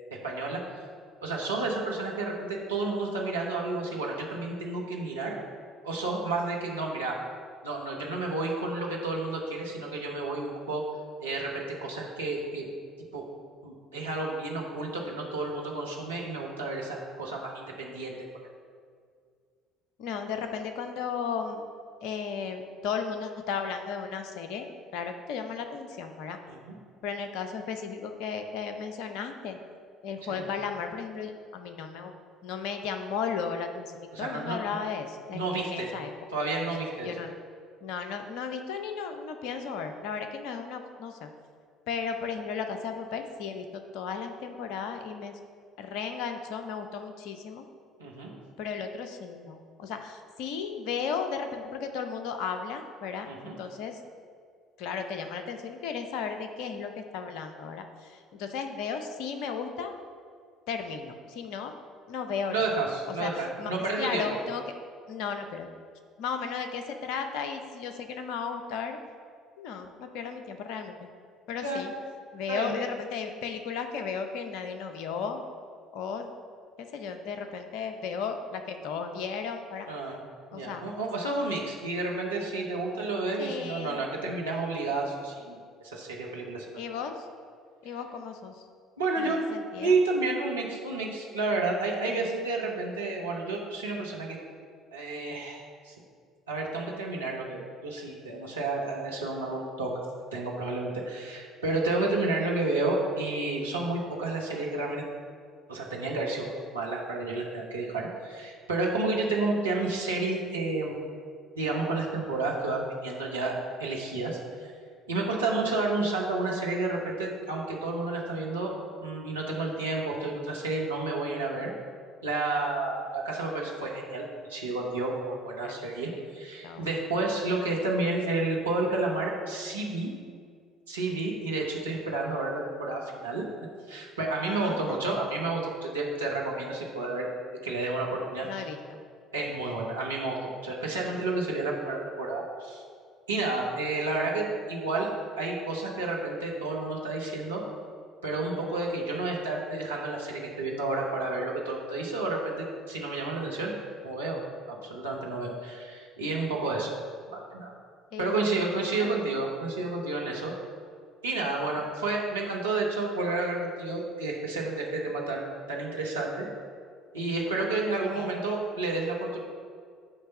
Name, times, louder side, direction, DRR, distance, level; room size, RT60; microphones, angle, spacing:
voice 1, 0.1-0.6 1.2-5.4 5.8-7.2 7.6-10.8 11.2-12.7 13.1-13.3 13.6-18.1 26.5-26.6 30.3-30.4 34.1-34.6 35.3-35.9 36.3-37.1 48.0-48.3 53.3-53.6 62.5-64.3 71.6-71.9 72.5-72.7 79.9-80.2 80.5-85.5 85.8-86.9 89.0-89.5 89.8-94.4 94.9-95.9 96.5-99.9 100.3-105.0 105.7-111.0 111.6-114.7 115.1-118.7 119.0-121.7 122.2-130.1 130.9-133.4 133.9-137.3 137.6-138.6 139.3-142.8 143.3-145.1 145.4-147.6 148.2-153.7 154.0-154.4 154.7-156.9 157.3-157.7 158.2-160.5 161.2-166.5 167.1-169.4, right 2 dB, 80° right, -2 dB, 1.1 m, -31 dB
voice 2, 20.0-21.6 22.0-24.7 24.9-26.4 27.0-29.6 30.0-32.1 32.4-36.1 37.0-37.3 37.8-41.3 41.9-45.4 45.8-47.7 48.6-54.0 54.8-59.9 60.7-61.7 62.1-62.7 63.1-64.6 65.1-65.7 66.2-69.0 69.6-70.9 71.5-71.9 72.3-75.4 75.9-76.3 76.8-79.9 80.5-80.8 83.4-84.0 86.8-87.3 87.8-88.6 89.2-90.0 92.0-92.3 92.6-92.8 125.6-125.8 126.6-126.9 134.4-135.3 138.4-139.0 158.1-159.2 167.2-167.8 168.0-168.3, left 6 dB, 60° left, 7 dB, 0.6 m, -35 dB
10.0 x 3.3 x 6.9 m, 2.1 s
figure-of-eight pair, 55°, 0 cm